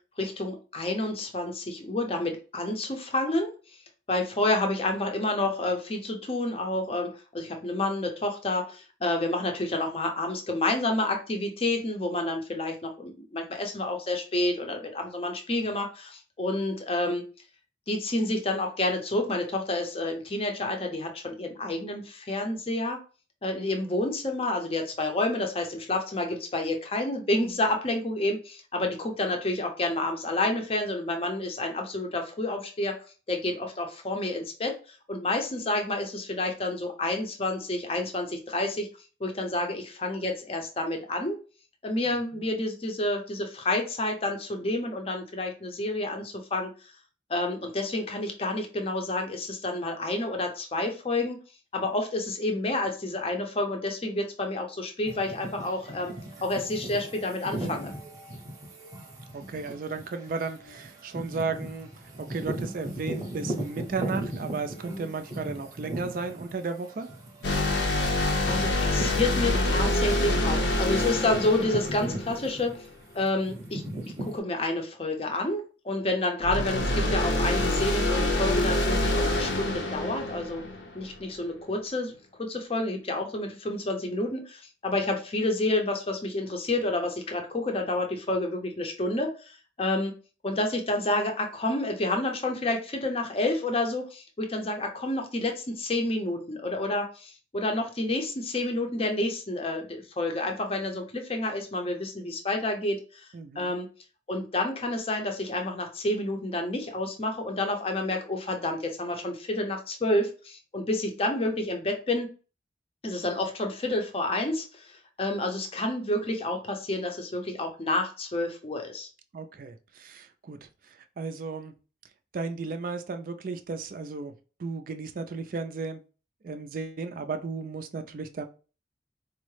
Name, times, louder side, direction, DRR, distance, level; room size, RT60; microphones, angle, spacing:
voice 1, 0.2-3.5 4.1-17.2 17.9-23.0 23.4-32.9 33.3-38.9 39.2-41.4 41.8-46.9 47.3-51.4 51.7-56.1 56.4-57.9 64.9-65.1 68.3-72.7 73.1-73.8 74.2-80.6 80.9-82.1 82.4-90.1 90.4-103.3 103.6-103.9 104.3-112.3 113.0-119.1, left 2 dB, 35° left, 4 dB, 0.6 m, -29 dB
sound 1, 55.1-70.2 70.6-74.4, right 1 dB, 20° right, 0.7 m, -38 dB
voice 2, 59.3-61.9 62.2-67.1 103.3-103.7 119.3-121.7 122.3-124.3 124.6-126.0 126.4-128.4, right 4 dB, 50° right, 7 dB, 0.3 m, -34 dB
sound 2, 67.4-72.9 76.4-81.2, left 1 dB, 80° left, 0.7 m, -26 dB
4.5 x 2.0 x 3.1 m, 0.35 s
head